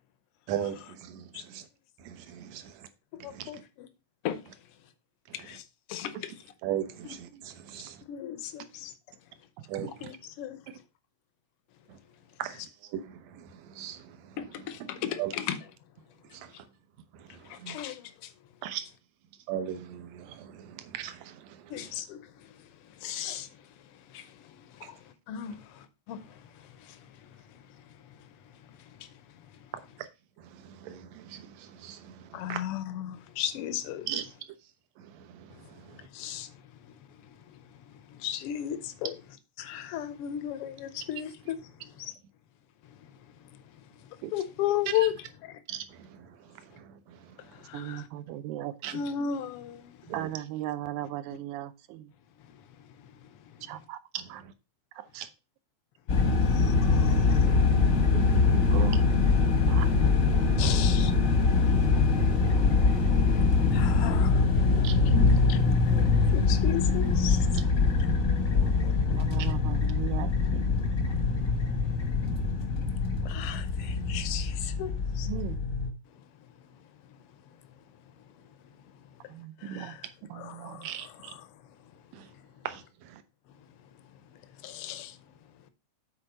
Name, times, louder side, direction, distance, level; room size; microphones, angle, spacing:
voice 1, 0.5-1.7 2.0-2.9 3.2-3.6 5.3-5.5 6.6-8.0 9.7-10.2 11.9-12.0 12.4-14.4 14.8-14.9 15.2-15.3 16.3-16.7 17.1-17.9 18.6-18.9 19.5-22.0 30.0-30.1 30.4-32.6 34.1-34.3 35.0-36.1 44.9-45.1 45.7-47.5 48.8-48.9 50.1-50.3 54.1-54.2 64.8-65.0 68.5-68.7 69.4-69.5 80.8-81.3 82.1-82.3 82.6-83.2, right 10 dB, 70° right, 2.0 m, -39 dB
voice 2, 3.1-3.9 4.2-4.4 5.3-5.6 5.9-6.3 8.1-8.9 9.8-10.6 14.4-15.6 17.5-18.3 21.7-22.2 23.0-23.5 24.1-25.0 25.3-26.2 26.8-27.0 29.0-29.1 32.3-34.2 36.1-36.5 36.8-36.9 37.5-37.6 38.1-39.1 39.6-41.6 41.8-42.1 44.3-45.1 45.4-45.5 47.6-48.1 48.9-49.9 53.0-53.1 56.4-57.5 57.9-58.0 60.6-61.1 63.7-64.4 65.5-65.6 65.9-67.5 68.8-69.0 73.2-75.3 78.6-78.7 79.6-80.0 80.3-80.9 84.6-85.2, left 10 dB, 75° left, 1.3 m, -35 dB
voice 3, 9.6-9.9 44.2-44.3 47.7-49.0 50.1-52.1 53.7-54.0 54.3-54.4 55.0-55.3 58.1-59.1 59.5-60.4 69.2-70.7 75.2-75.6 79.3-80.0 80.3-80.9, right 12 dB, 85° right, 2.2 m, -37 dB
sound 1, 56.1-75.9, left 4 dB, 55° left, 0.8 m, -24 dB
8.2 x 4.4 x 5.3 m
omnidirectional pair, 3.4 m